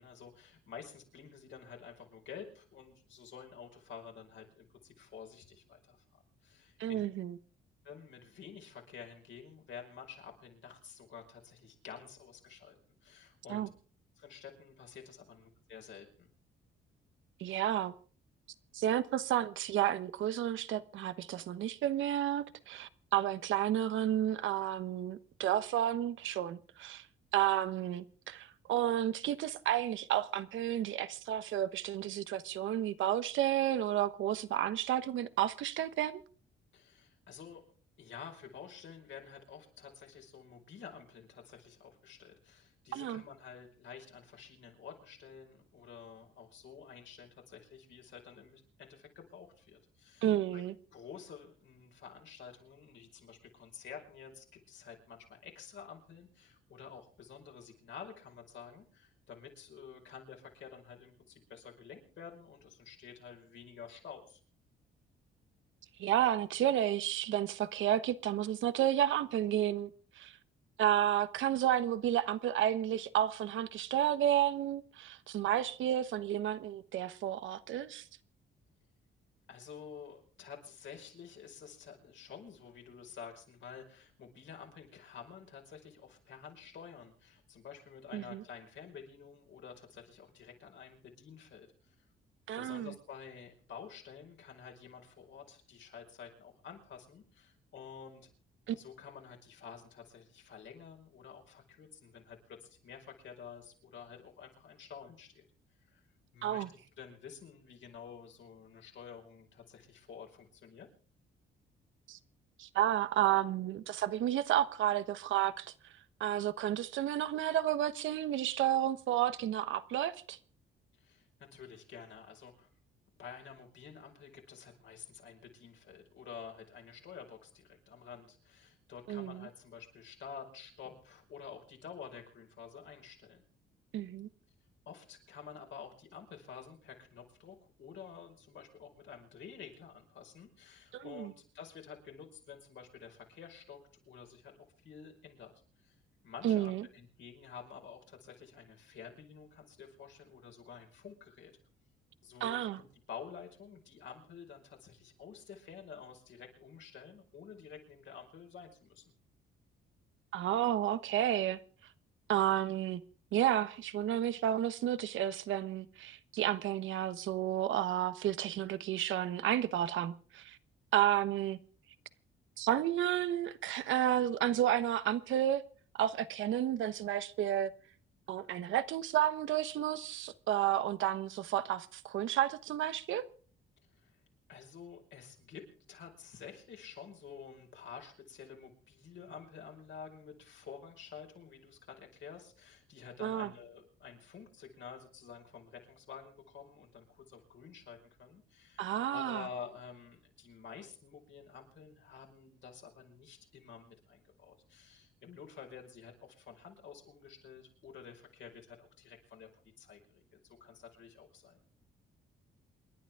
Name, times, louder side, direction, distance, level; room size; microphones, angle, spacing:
voice 1, 0.0-7.0 7.8-13.7 14.2-16.3 36.7-37.6 38.0-50.6 50.9-64.4 79.5-92.0 92.5-98.3 98.7-105.4 105.9-106.0 106.3-106.7 107.0-110.9 120.9-122.7 123.2-133.4 134.2-134.3 134.8-143.8 144.0-145.5 145.8-146.0 146.2-151.5 152.2-159.0 183.9-184.2 184.5-209.5 209.8-211.6, left 7 dB, 70° left, 5.1 m, -50 dB
voice 2, 6.8-7.4 13.5-13.7 17.4-17.9 18.7-27.1 27.3-36.2 42.9-43.2 50.2-50.8 66.0-69.9 70.2-70.4 70.8-78.1 88.1-88.4 92.5-92.9 98.7-98.8 106.4-106.7 112.1-112.2 112.6-115.7 116.2-120.4 129.1-129.5 133.9-134.3 140.9-141.3 146.4-146.8 152.4-152.8 160.3-161.6 162.3-163.0 163.3-170.6 170.9-171.6 172.6-175.6 175.9-177.7 178.3-183.2 193.2-193.5 198.8-199.5, right 12 dB, 80° right, 1.2 m, -31 dB
28.0 x 11.0 x 3.6 m
cardioid pair, 90°, 20 cm